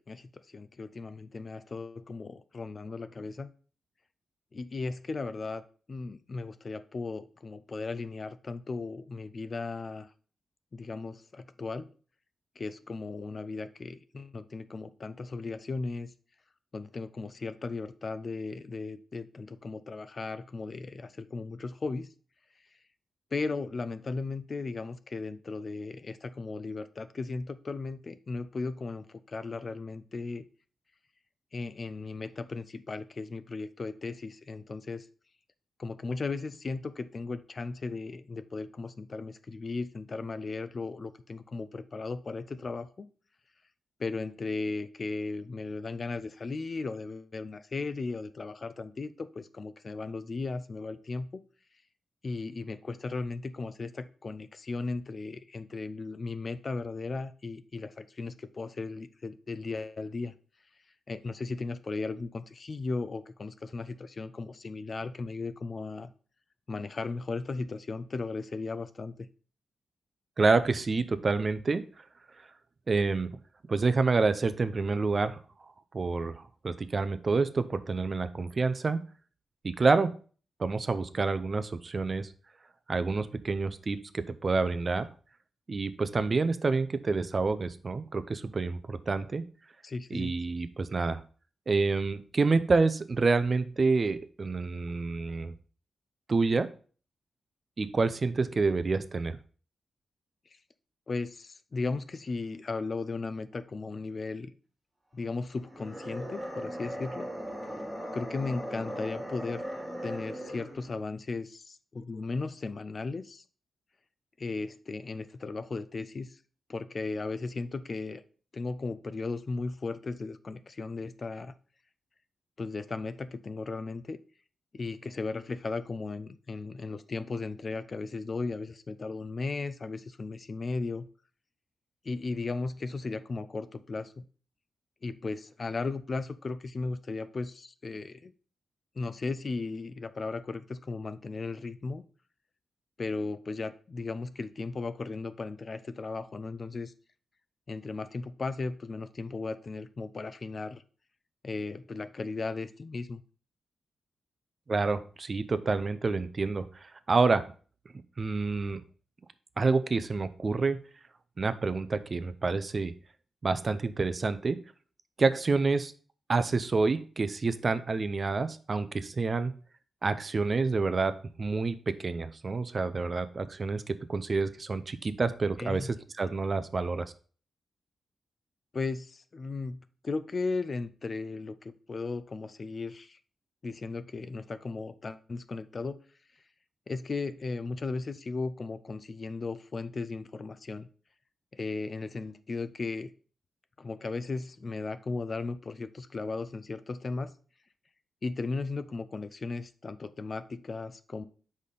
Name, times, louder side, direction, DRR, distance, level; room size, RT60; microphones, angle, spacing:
voice 1, 0.1-3.5 4.5-5.6 5.9-10.1 10.7-11.9 12.6-16.1 16.7-22.1 23.3-30.4 31.5-35.1 35.8-43.1 44.0-51.4 52.2-60.3 61.1-66.1 66.7-69.1 89.8-90.3 101.1-104.5 105.1-107.3 108.1-109.6 110.0-113.4 114.4-116.4 116.7-118.2 118.5-121.5 122.6-124.2 124.7-131.1 132.0-134.2 135.0-138.3 139.0-142.0 143.0-146.9 147.7-150.8 151.4-153.2 175.6-175.9 178.7-179.8 180.0-183.2 183.6-186.0 186.9-190.9 191.5-193.1 193.8-197.3 198.2-201.2, left 3 dB, 40° left, 13 dB, 0.4 m, -36 dB
voice 2, 70.4-71.8 72.9-73.3 73.7-75.4 75.9-79.0 79.6-80.1 80.6-82.3 82.9-85.1 85.7-89.4 90.1-91.2 91.7-95.5 96.3-96.7 97.8-99.4 154.7-157.5 158.2-158.8 159.6-160.8 161.4-162.9 163.4-164.6 165.2-165.9 166.3-169.5 170.0-177.0, right 4 dB, 35° right, 12 dB, 0.5 m, -28 dB
sound 1, 105.6-110.9, equal, 10° right, 1.6 m, -38 dB
5.0 x 4.2 x 5.3 m, 0.40 s
wide cardioid pair, 115°, 0 cm